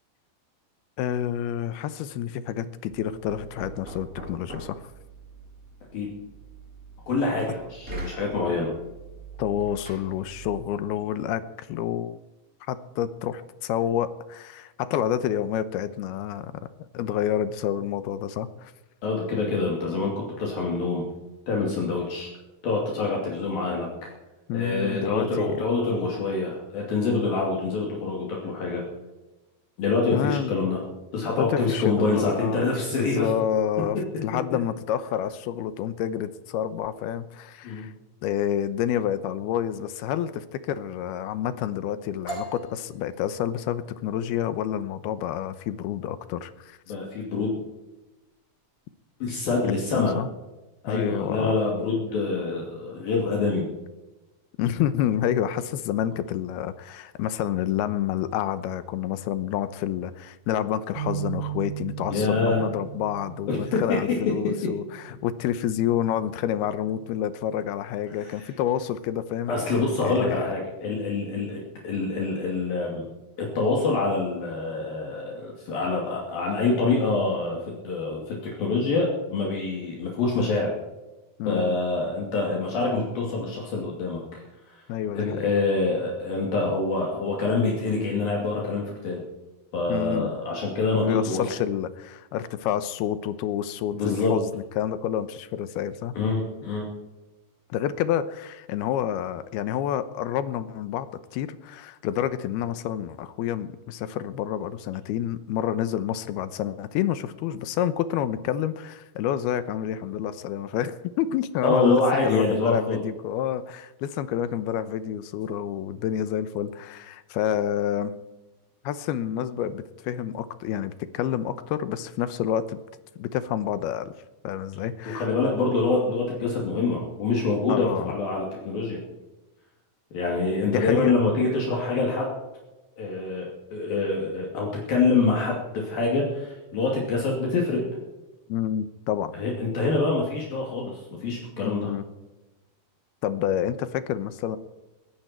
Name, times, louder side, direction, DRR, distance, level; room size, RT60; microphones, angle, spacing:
voice 1, 1.0-4.8 9.4-12.2 12.7-16.5 16.9-18.7 24.5-25.6 30.1-30.5 31.4-37.9 38.2-47.0 49.6-50.3 50.9-51.6 54.6-69.5 70.0-70.5 81.4-81.8 84.9-85.5 89.9-90.3 91.0-96.1 97.7-101.1 101.3-118.2 118.8-122.8 123.2-124.1 124.4-125.3 127.7-128.1 130.7-131.1 138.5-139.3 141.6-142.0 143.2-144.6, left 10 dB, 90° left, 13 dB, 2.9 m, -28 dB
Knock, 2.9-10.8, right 3 dB, 25° right, 2.4 m, -43 dB
voice 2, 7.1-8.7 19.0-20.1 20.4-21.0 21.5-22.3 22.6-24.1 24.5-28.8 29.8-30.8 31.1-33.3 37.6-37.9 46.9-47.5 49.2-50.1 50.8-53.6 62.1-62.6 63.5-64.2 68.2-68.3 69.5-73.0 73.4-80.7 81.5-84.8 85.2-89.2 89.7-91.4 94.0-94.3 96.2-96.9 111.6-113.0 125.1-129.0 130.1-132.3 133.0-137.8 139.3-141.9, left 3 dB, 65° left, -2 dB, 4.5 m, -26 dB
sound 1, 42.3-49.9, right 1 dB, 10° left, 2.9 m, -44 dB
sound 2, 61.0-67.2, right 16 dB, 50° right, 2.1 m, -38 dB
20.0 x 16.0 x 4.5 m, 1.1 s
omnidirectional pair, 4.4 m